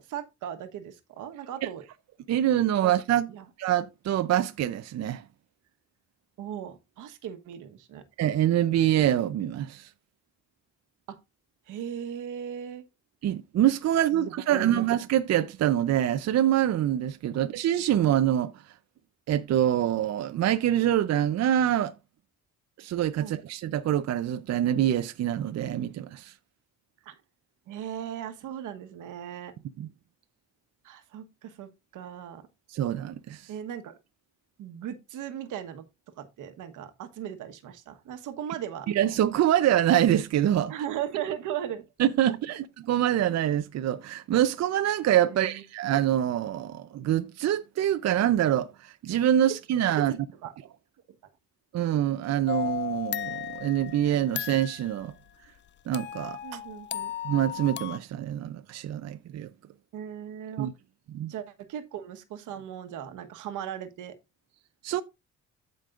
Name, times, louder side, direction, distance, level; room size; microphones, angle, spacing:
voice 1, 0.0-1.8 2.8-2.9 3.3-3.4 6.4-8.0 11.1-11.2 11.7-12.8 14.1-14.7 23.2-23.4 27.0-27.1 27.7-29.5 30.8-32.5 33.5-34.0 34.6-35.8 36.2-38.9 40.7-41.8 42.5-42.6 45.3-45.6 50.0-50.5 56.4-57.1 59.9-60.7 61.3-64.1, right 10 dB, 85° right, 1.3 m, -37 dB
voice 2, 2.3-3.3 3.6-5.2 8.2-9.9 13.2-18.7 19.3-21.9 22.8-26.3 29.8-29.9 32.7-33.5 38.9-40.7 42.0-50.1 51.7-55.1 55.9-56.6 57.2-59.5 60.6-60.7 61.1-61.3 64.8-65.0, right 11 dB, 60° right, 0.6 m, -25 dB
sound 1, 52.5-54.9 55.9-58.0, left 9 dB, 40° left, 0.4 m, -35 dB
14.0 x 5.3 x 2.5 m
cardioid pair, 90°, 30 cm